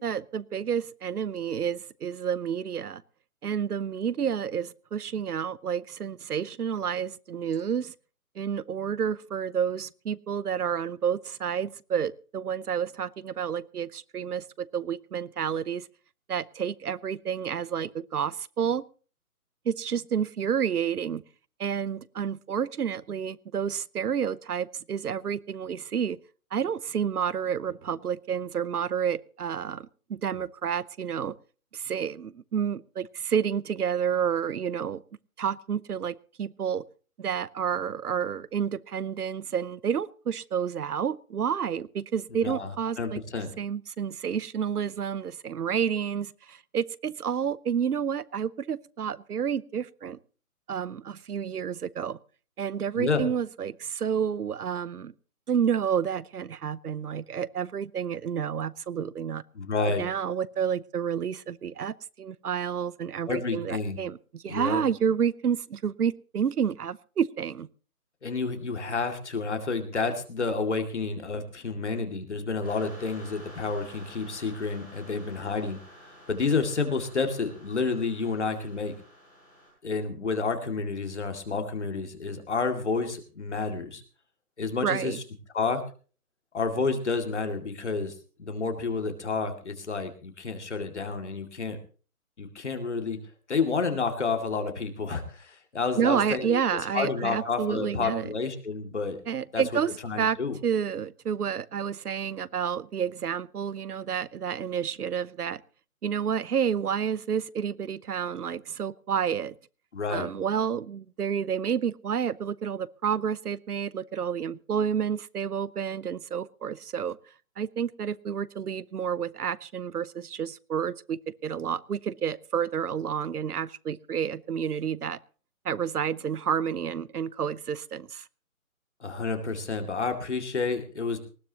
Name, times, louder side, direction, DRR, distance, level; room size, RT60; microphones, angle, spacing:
voice 1, 0.0-3.0 3.4-7.9 8.4-15.9 16.3-18.8 19.6-21.2 21.6-26.2 26.5-31.4 31.7-35.0 35.4-36.8 37.2-43.2 43.6-50.2 50.7-52.2 52.6-55.1 55.5-59.4 59.8-67.7 84.8-85.2 96.0-98.3 99.3-100.4 100.6-105.6 106.0-109.5 110.1-117.2 117.6-125.2 125.6-128.2, right 8 dB, 85° right, 22 dB, 0.8 m, -30 dB
voice 2, 43.0-43.5 53.0-53.2 59.5-60.1 63.3-64.0 64.5-64.8 68.2-75.8 76.3-78.9 79.8-84.0 84.6-85.2 85.5-85.8 86.5-88.1 88.4-91.8 92.4-93.2 93.5-96.6 96.9-99.2 99.5-99.6 100.0-100.6 109.9-110.3 129.0-131.2, left 4 dB, 50° left, 5 dB, 2.4 m, -30 dB
sound 1, 72.6-79.7, equal, 5° right, 3.9 m, -50 dB
19.5 x 16.0 x 2.9 m, 0.38 s
hypercardioid pair, 175°, 44 cm